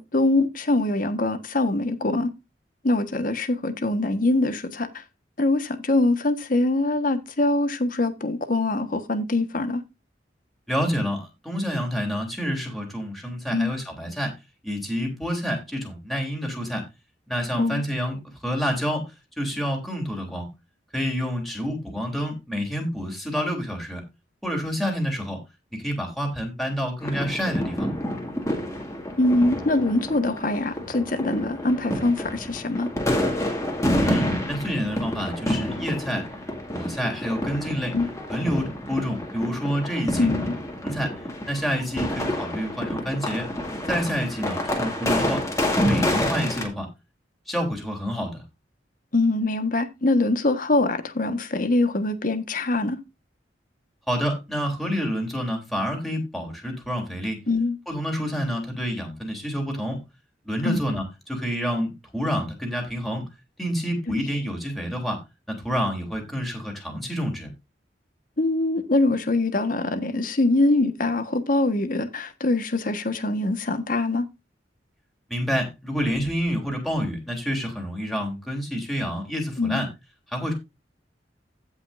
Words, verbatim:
冬上午有阳光，下午没过，那我觉得适合种耐阴的蔬菜。那如果想种番茄、辣椒，是不是要补光啊，或换地方呢？了解了，冬夏阳台呢，确实适合种生菜、还有嗯，小白菜以及菠菜这种耐阴的蔬菜。那像哦，番茄阳和辣椒就需要更多的光，可以用植物补光灯，每天补四到六个小时，或者说夏天的时候，你可以把花盆搬到更加晒的地方。嗯，那轮作的话呀，最简单的安排方法是什么？嗯，那最简单的方法就是叶菜、果菜还有根茎类嗯轮流播种。比如说这一季嗯，种菜，那下一季可以考虑换成番茄，再下一季呢就种胡萝卜。每年换一次的话，效果就会很好的。嗯，明白。那轮作后啊，土壤肥力会不会变差呢？好的，那合理的轮作呢，反而可以保持土壤肥力。嗯，不同的蔬菜呢，它对养分的需求不同，轮着做哦，呢，就可以让土壤它更加平衡。定期补一点有机肥的话，那土壤也会更适合长期种植。嗯，那如果说遇到了连续阴雨啊或暴雨，对蔬菜收成影响大吗？明白，如果连续阴雨或者暴雨，那确实很容易让根系缺氧、叶子腐嗯，烂，还会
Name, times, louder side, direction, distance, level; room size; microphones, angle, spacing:
voice 1, 0.0-2.3 2.8-5.0 5.4-9.8 13.5-13.7 17.5-17.8 29.2-32.9 37.9-38.1 40.2-40.5 49.1-53.0 57.5-57.8 60.6-60.8 64.1-64.2 68.4-74.3 79.6-79.8, left 2 dB, 50° left, 1.4 m, -23 dB
voice 2, 10.7-14.3 14.6-16.8 17.3-20.5 20.9-24.0 24.4-25.4 25.7-27.9 34.0-36.3 36.7-38.0 38.3-40.3 40.8-41.2 41.5-43.5 43.9-45.4 45.8-46.9 47.5-48.4 54.1-57.4 57.9-60.0 60.4-63.3 63.6-65.2 65.5-67.5 75.3-79.9 80.3-80.5, equal, ahead, 3.3 m, -28 dB
sound 1, 27.0-46.7, left 1 dB, 20° left, 2.2 m, -28 dB
16.5 x 5.6 x 2.6 m
head